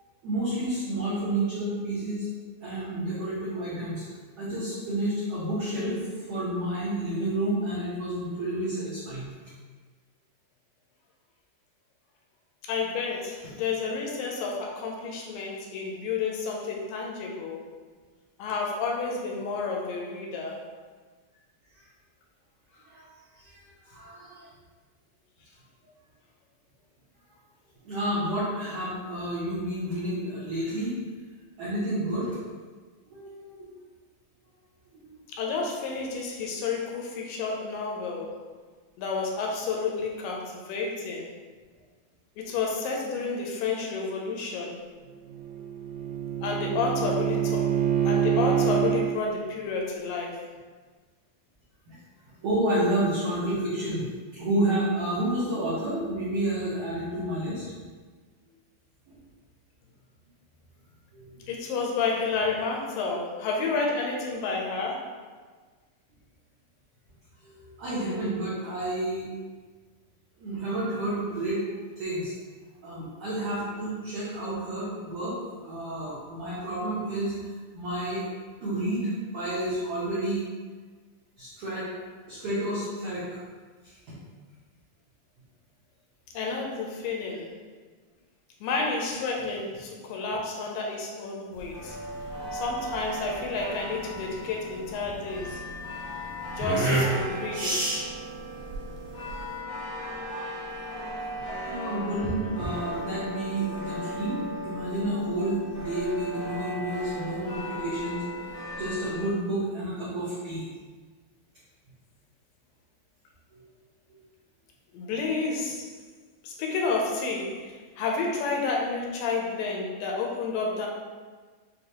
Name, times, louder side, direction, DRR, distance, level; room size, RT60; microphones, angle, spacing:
voice 1, 0.2-2.3 2.6-4.1 4.4-9.3 22.8-23.0 23.4-24.5 27.8-31.0 31.6-32.3 33.1-33.7 34.9-35.1 45.6-45.7 51.9-52.0 52.4-57.7 59.1-59.2 61.1-61.4 67.4-69.3 70.4-72.3 72.8-75.3 75.6-77.3 77.7-78.3 78.6-80.4 81.4-81.9 82.3-83.2 101.7-108.4 108.7-110.7, right 1 dB, 85° right, -9 dB, 1.4 m, -30 dB
voice 2, 12.6-17.7 18.4-20.6 35.3-38.4 39.0-41.3 42.4-44.8 46.4-47.7 48.0-50.5 61.5-65.2 86.3-87.6 88.6-92.0 92.5-95.6 96.5-97.9 114.9-115.9 116.4-120.9, left 4 dB, 80° left, -1 dB, 2.1 m, -30 dB
Bowed string instrument, 45.1-49.1, right 9 dB, 65° right, 2.6 m, -26 dB
sound 1, 91.5-99.6, right 2 dB, 50° right, 1.7 m, -31 dB
sound 2, 91.7-109.3, equal, 65° left, 1.1 m, -37 dB
6.5 x 2.3 x 2.8 m, 1.4 s
omnidirectional pair, 4.1 m